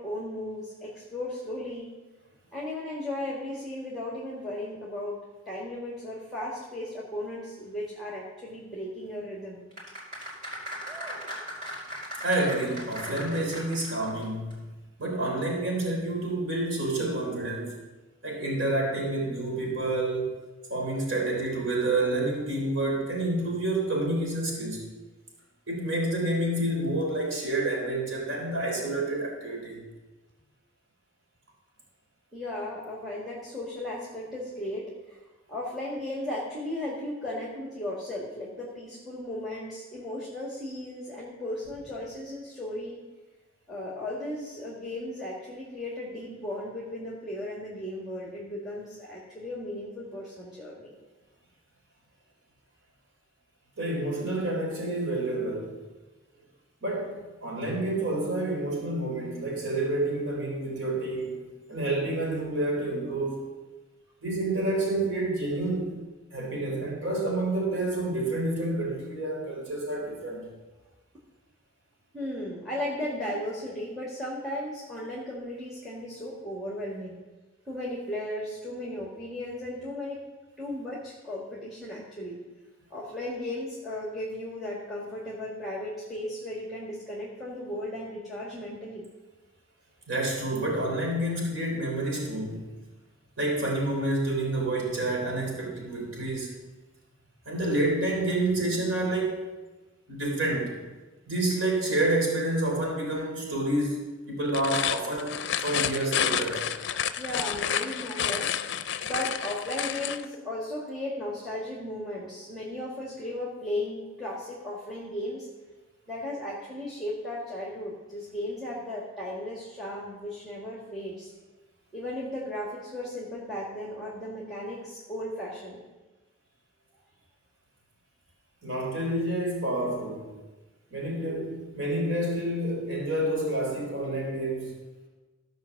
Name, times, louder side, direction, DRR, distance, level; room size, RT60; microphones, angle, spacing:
voice 1, 0.0-1.9 2.5-5.2 5.5-9.6 32.3-35.2 35.5-43.0 43.7-50.9 72.1-77.2 77.7-80.2 80.6-82.4 82.9-89.0 107.2-108.5 109.0-115.5 116.1-121.3 121.9-125.8, left 1 dB, ahead, -5 dB, 2.0 m, -36 dB
sound 1, 9.7-14.2 14.5-14.6, equal, 40° right, 4.8 m, -38 dB
voice 2, 12.2-14.6 15.0-17.7 18.2-20.3 20.7-24.9 25.7-29.8 53.8-55.8 56.8-63.4 64.2-65.9 66.3-70.5 90.1-92.7 93.4-96.5 97.5-99.5 100.1-100.7 101.3-106.6 128.6-130.3 130.9-134.8, right 1 dB, 75° right, -2 dB, 3.7 m, -29 dB
sound 2, 104.5-110.3, left 9 dB, 60° left, 0.5 m, -30 dB
15.5 x 5.7 x 7.1 m, 1.2 s
head